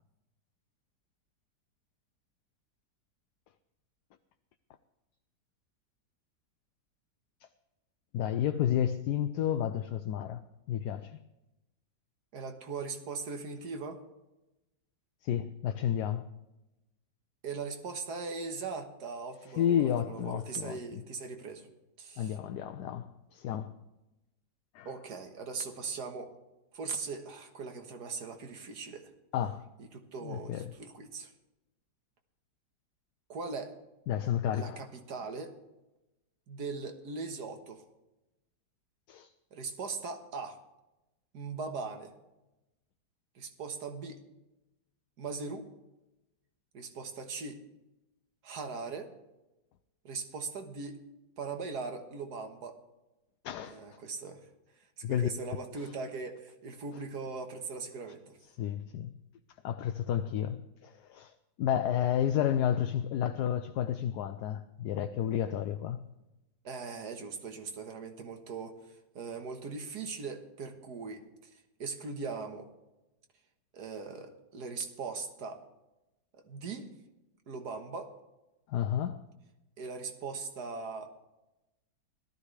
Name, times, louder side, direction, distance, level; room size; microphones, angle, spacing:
voice 1, 8.1-10.4 10.7-11.2 15.2-16.3 19.6-21.0 22.2-23.7 24.7-24.9 29.3-29.7 30.2-30.7 34.1-34.8 39.1-39.3 53.4-53.8 55.0-55.3 55.8-55.9 58.6-59.1 59.6-61.3 61.6-66.0 78.7-79.2, left 10 dB, 75° left, 1.1 m, -31 dB
voice 2, 12.3-14.0 17.4-21.7 22.0-22.4 24.9-26.3 26.7-29.1 29.9-31.3 33.3-33.8 34.5-35.5 36.5-37.9 39.5-40.6 41.3-42.1 43.4-44.2 45.2-45.7 46.7-47.6 48.4-49.1 50.1-51.0 51.4-52.8 53.6-54.5 55.0-58.4 66.6-71.5 71.8-72.7 73.7-75.6 76.3-76.9 77.5-78.1 79.8-81.1, right 4 dB, 65° right, 1.8 m, -40 dB
17.5 x 13.0 x 3.3 m
omnidirectional pair, 1.9 m